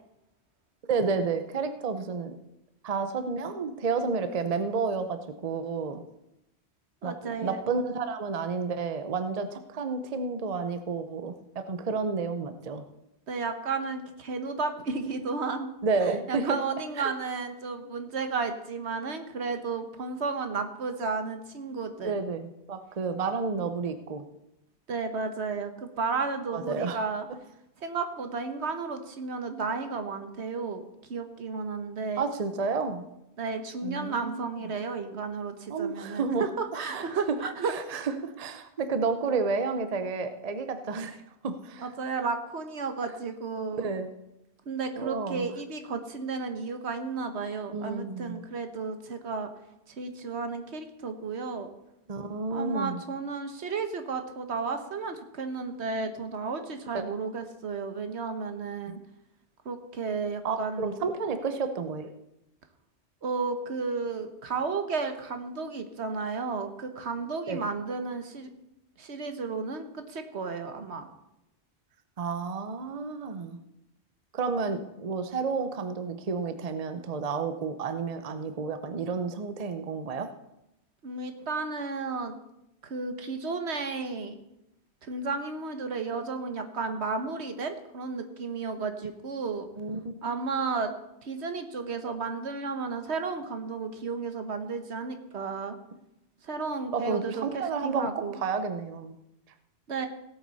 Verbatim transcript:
네네네. 캐릭터 무슨 다섯 명? 대여섯 명 이렇게 mem버여가지고 나, 맞아요. 나쁜 사람은 아닌데 완전 착한 팀도 아니고 약간 그런 내용 맞죠? 네, 약간은 개노답이기도 한, 네. 약간 어딘가는 좀 문제가 있지만은 그래도 본성은 나쁘지 않은 친구들. 네네. 막 그 말하는 너구리 있고. 네, 맞아요. 그 말하는 맞아요. 너구리가 생각보다 인간으로 치면은 나이가 많대요. 귀엽기만 한데. 아, 진짜요? 네, 중년 음. 남성이래요. 인간으로 어머, 치자면은. 근데 그 너구리 외형이 되게 애기 같잖아요. 맞아요. 라쿤이어가지고. 네. 근데 그렇게 어, 입이 거친 데는 이유가 있나 봐요. 아무튼 음. 그래도 제가 제일 좋아하는 캐릭터고요. 아마 아, 저는 시리즈가 더 나왔으면 좋겠는데 더 나올지 잘 네. 모르겠어요. 왜냐하면은 그렇게 아, 그럼 약간 삼 편이 끝이었던 거예요? 어 그 가오갤 감독이 있잖아요. 그 감독이 네. 만드는 시, 시리즈로는 끝일 거예요, 아마. 아, 그러면 뭐 새로운 감독이 기용이 되면 더 나오고 아니면 아니고 약간 이런 상태인 건가요? 음, 일단은 그 기존의 등장인물들의 여정은 약간 마무리된 그런 느낌이어가지고 음. 아마 디즈니 쪽에서 만들려면은 새로운 감독을 기용해서 만들지 않을까. 새로운 아, 그럼 배우들도 삼 편을 한번 꼭 캐스팅하고. 봐야겠네요. 네,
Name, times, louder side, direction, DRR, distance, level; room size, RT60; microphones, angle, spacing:
voice 1, 0.8-2.4 2.8-6.0 7.0-7.1 7.4-12.8 15.8-16.6 17.0-17.1 22.0-24.2 26.5-27.0 32.2-33.0 33.8-34.5 35.7-36.4 36.9-37.4 37.7-41.2 41.4-41.9 43.7-44.1 45.0-45.5 47.7-48.4 52.1-53.0 56.9-57.0 58.9-59.0 60.4-62.1 67.5-67.7 72.2-73.6 74.3-80.3 89.8-90.0 96.9-99.2, right 4 dB, 40° right, 9 dB, 0.8 m, -31 dB
voice 2, 7.0-7.6 13.3-15.7 16.0-22.1 24.9-27.3 27.8-30.8 31.1-32.3 33.4-38.1 41.8-43.9 44.7-49.5 49.9-51.7 52.5-59.0 59.6-61.1 63.2-68.5 69.0-71.1 81.0-82.4 82.8-84.4 85.0-89.7 90.2-90.9 91.2-95.8 96.4-98.4 99.9-100.1, right 4 dB, 75° right, 7 dB, 1.3 m, -33 dB
17.0 x 8.1 x 4.1 m, 0.87 s
omnidirectional pair, 1.1 m